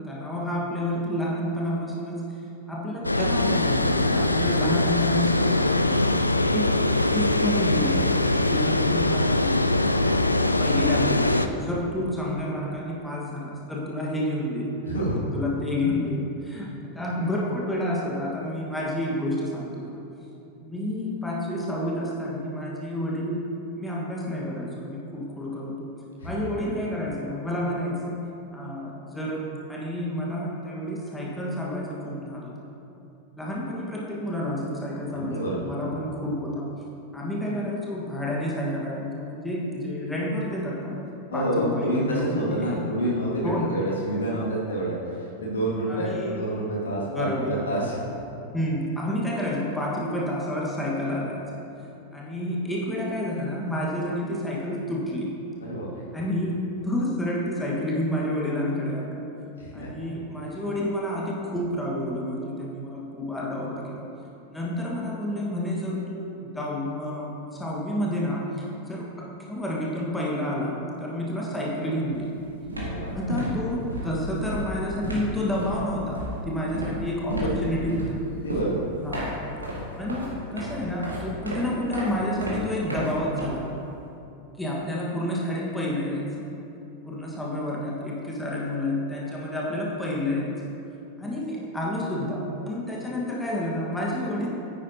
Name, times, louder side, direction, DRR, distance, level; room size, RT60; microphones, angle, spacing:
voice 1, 0.1-2.2 2.7-6.1 6.5-6.7 7.0-10.2 10.6-14.7 15.3-16.2 16.5-19.8 20.6-23.4 23.8-25.9 26.2-28.2 28.5-29.4 29.7-32.5 33.4-36.7 37.1-41.0 41.3-42.9 43.1-43.7 45.9-46.4 47.0-47.6 48.5-51.4 52.1-55.3 56.1-56.6 56.8-59.1 59.7-64.0 64.5-68.4 68.9-69.0 69.5-72.3 73.1-76.2 76.4-78.2 79.0-79.2 79.7-83.6 84.6-86.2 87.0-90.5 91.2-94.5, left 1 dB, 5° left, -5 dB, 1.4 m, -29 dB
Water, 3.0-11.5, left 2 dB, 85° left, 0.3 m, -22 dB
voice 2, 14.8-15.2 26.2-26.3 35.1-35.7 41.3-45.0 45.4-48.0 55.7-55.9 59.6-59.9 72.8-73.4 77.4-77.5 78.3-78.8, right 1 dB, 70° left, -5 dB, 2.1 m, -28 dB
sound 1, 72.1-72.3 72.6-84.0, equal, 80° right, 1.7 m, -33 dB
9.9 x 9.1 x 2.8 m, 2.9 s
figure-of-eight pair, 90°, 0 cm